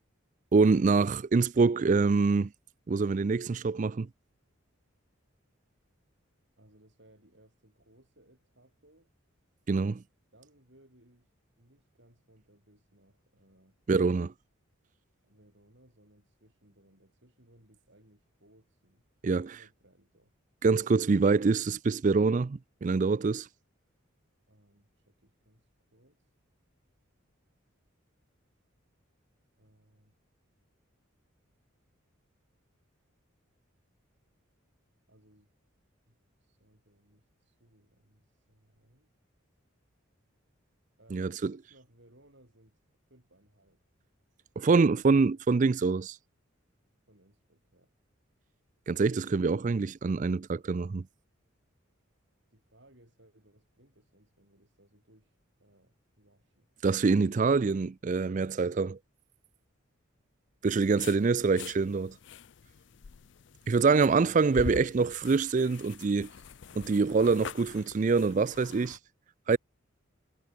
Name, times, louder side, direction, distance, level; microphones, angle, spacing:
voice 1, 0.5-2.5 2.9-4.1 9.7-10.0 13.9-14.3 19.2-19.6 20.6-23.5 41.1-41.5 44.6-46.1 48.9-51.0 56.8-59.0 60.6-62.2 63.7-66.3 66.8-69.0 69.5-69.6, right 4 dB, 35° right, 0.4 m, -25 dB
voice 2, 6.6-9.1 10.3-13.8 15.2-19.0 19.5-20.3 24.5-26.4 29.6-30.2 35.1-35.5 36.1-39.1 41.0-43.8 44.8-45.8 47.1-47.9 52.5-56.7, right 1 dB, 60° right, 7.2 m, -63 dB
sound 1, 60.6-69.0, left 5 dB, 60° left, 0.5 m, -45 dB
head